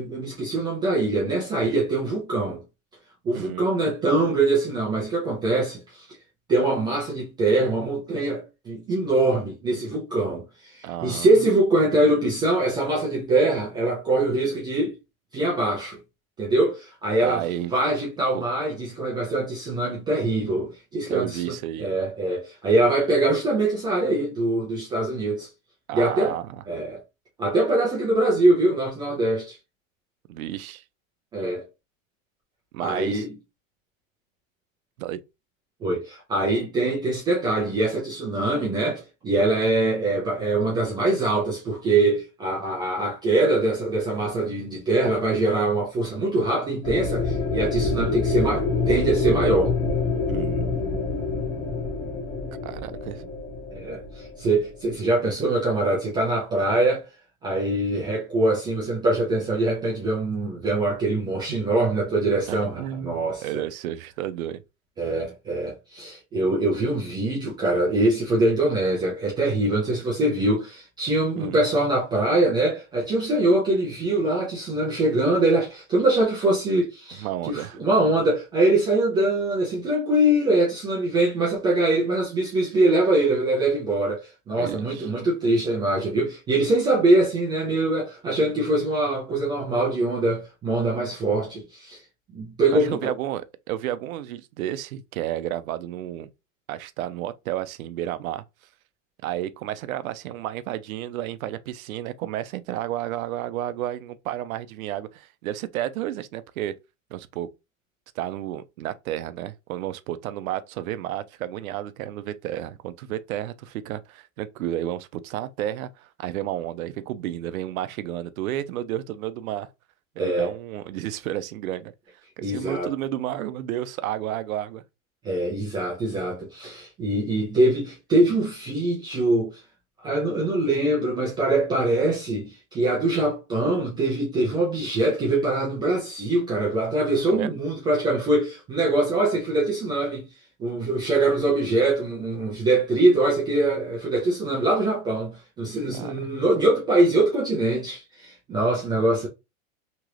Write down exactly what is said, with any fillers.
Eu me esqueci o nome da ilha. Nessa ilha tem um vulcão. O vulcão Uhum. não é tão grande assim, não, mas o que acontece? Tem uma massa de terra, uma montanha enorme nesse vulcão. E se Ah, esse vulcão entrar em erupção, essa massa de terra, ela corre o risco de vir abaixo, entendeu? Aí ela aí, vai agitar o mar e diz que vai vai ser um tsunami terrível. Diz que é um eu vi tsunami. isso aí. É, é. Aí ela vai pegar justamente essa área aí do, dos Estados Unidos. E até, Ah, é, até um pedaço aqui do Brasil, viu? Norte e Nordeste. vixe. É, Mas, aí, falei, Oi. Aí tem, tem esse detalhe, e essa tsunami, né? E ela é, é, va- é uma das mais altas, porque a, a, a queda dessa, dessa massa de, de terra ela vai gerar uma força muito rápida e intensa, e a tsunami tem que ser, ma- tende a ser maior. hum, caraca. Você você- você já pensou, meu camarada? Você está na praia, aí recua assim, você não presta atenção, de repente vê, um, vê um, aquele monstro enorme na tua direção. Ah, Nossa. Era assustador, hein? É, é. Eu, eu vi um vídeo, cara, esse foi da Indonésia, é terrível, não sei se você viu. Tinha um um Hum, pessoal na praia, né? Aí tinha um senhor que ele viu lá, tsunami chegando, ele, ach- todo mundo achava que fosse Uma que onda. f- uma onda. Aí ele sai andando, assim, tranquilo, aí a tsunami vem, começa a pegar ele, começa a subir, subir, subir, e leva ele, leva leva embora. Nossa, muito, Ixi. muito triste a imagem, viu? E ele sem saber, assim, né, meio eh, achando que fosse uma coisa normal de onda, uma onda mais forte. Acho que eu vi Pegou. algum, eu vi alguns vídeos desse que é gravado no, acho que tá no hotel assim, em beira-mar. Aí começa a gravar assim, um mar invadindo, aí invade a piscina, aí começa a entrar água, água, água, água, água, e não para mais de vir água. Deve ser até aterrorizante, né? Porque, vamos supor, tu tá no, na terra, né? Quando, vamos supor, tu tá no mato, só vê mato, fica agoniado querendo ver terra. Quando tu vê terra, tu fica tranquilo. Aí, vamos supor, tu tá na terra, aí vem uma onda, aí vem cobrindo, aí vem um mar chegando. Tu, eita, meu Deus, tô no meio do mar. Aí dá É, um desespero assim grande, né? Fica assim, meu, tô no exato. meio do mar, meu Deus, água, água, água. É, exato, exato. E, e teve, teve um vídeo, ah, eu não, eu não lembro, mas pare- parece que a do Japão teve, teve um objeto que veio parar no Brasil, cara, Foi atravessou o mesmo? mundo praticamente. Foi um negócio, olha, isso aqui foi da tsunami. O- Chegaram os objetos, um- um- uns detritos, olha, isso aqui é- foi da tsunami, lá no Japão, no, no- Cara, no- em outro país, em outro continente. Nossa, o negócio.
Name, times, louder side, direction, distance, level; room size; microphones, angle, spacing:
voice 1, 0.0-2.6 3.2-6.1 6.5-15.0 15.3-16.0 16.4-17.4 17.7-25.5 25.9-26.3 26.7-27.0 27.4-29.6 31.3-31.6 32.8-33.3 35.8-49.8 53.7-57.1 57.4-63.6 65.0-92.0 92.3-93.1 120.2-120.5 122.4-122.9 125.2-129.6 130.0-140.2 140.6-149.3, right 2 dB, 10° right, 0.3 m, -23 dB
voice 2, 3.3-3.6 10.8-11.3 17.2-17.7 18.3-18.4 21.1-21.9 25.9-26.6 30.3-30.8 32.7-33.3 35.0-35.2 50.3-51.1 52.6-53.3 61.5-61.6 62.5-64.6 71.4-71.6 77.1-77.8 84.6-85.1 92.7-96.3 96.7-98.4 99.2-106.7 107.1-107.5 108.2-119.7 120.2-121.9 122.4-124.8 137.2-137.5 145.9-146.1, right 12 dB, 85° right, 0.5 m, -31 dB
sound 1, 46.8-55.0, left 4 dB, 30° left, 1.0 m, -27 dB
3.0 x 2.4 x 3.0 m
supercardioid pair, 140°, 41 cm